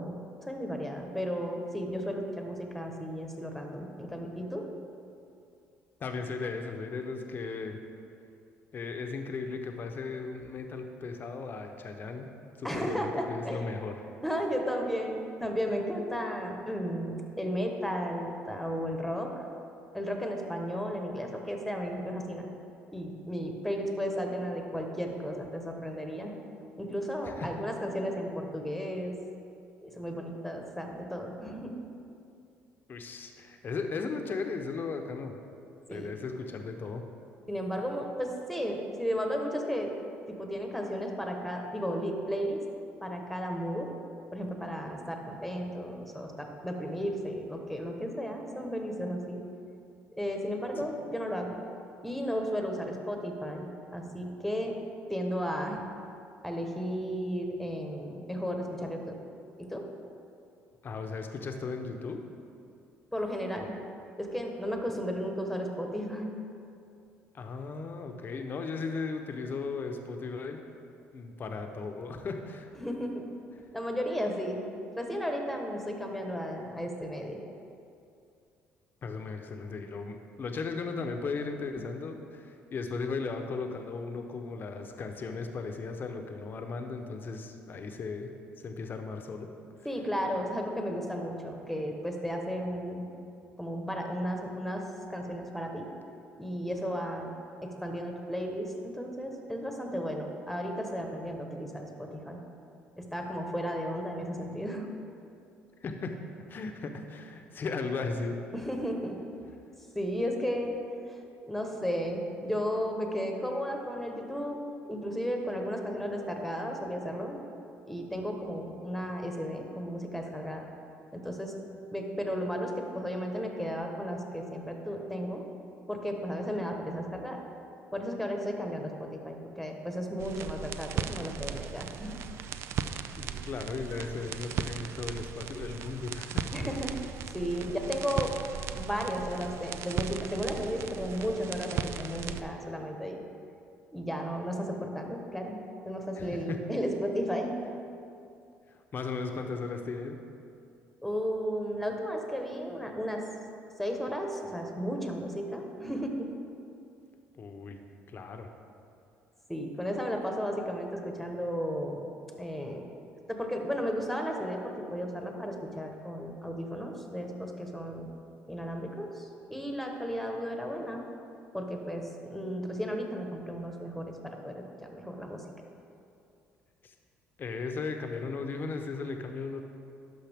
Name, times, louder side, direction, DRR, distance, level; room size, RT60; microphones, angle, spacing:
voice 1, 0.0-4.7 12.6-13.7 14.2-19.5 19.9-22.5 22.9-26.3 26.8-29.2 29.8-31.9 35.9-36.1 37.5-39.9 40.3-42.6 43.0-43.9 44.3-49.4 50.2-51.6 52.0-53.7 53.9-54.8 55.1-55.8 56.4-59.2 59.6-59.9 63.1-63.8 64.2-66.3 72.8-73.3 73.7-74.6 75.0-77.4 89.8-93.1 93.6-95.9 96.4-97.3 97.6-102.4 103.0-104.9 108.5-109.2 109.9-110.8 111.1-111.2 111.4-114.6 114.9-120.6 121.1-121.5 121.9-125.4 125.9-127.4 127.9-132.2 136.5-136.9 137.3-138.3 138.8-143.2 143.9-147.5 151.0-153.2 153.8-156.3 159.5-162.1 162.4-162.9 163.3-168.1 168.5-171.1 171.5-175.5, equal, ahead, 2 dB, 1.2 m, -34 dB
voice 2, 6.0-7.8 8.7-12.3 12.6-14.0 27.2-27.5 32.9-35.4 35.9-37.0 50.8-50.9 60.8-62.2 67.3-70.6 71.1-72.7 79.0-88.3 88.6-89.5 105.8-106.1 106.5-108.4 133.2-136.5 146.2-146.6 148.9-150.2 157.4-157.8 158.1-158.5 176.8-176.9 177.4-179.6, left 4 dB, 45° left, 5 dB, 0.8 m, -36 dB
sound 1, 130.2-142.4, right 8 dB, 60° right, 0.3 m, -37 dB
11.5 x 5.6 x 3.6 m, 2.5 s
supercardioid pair, 85°, 5 cm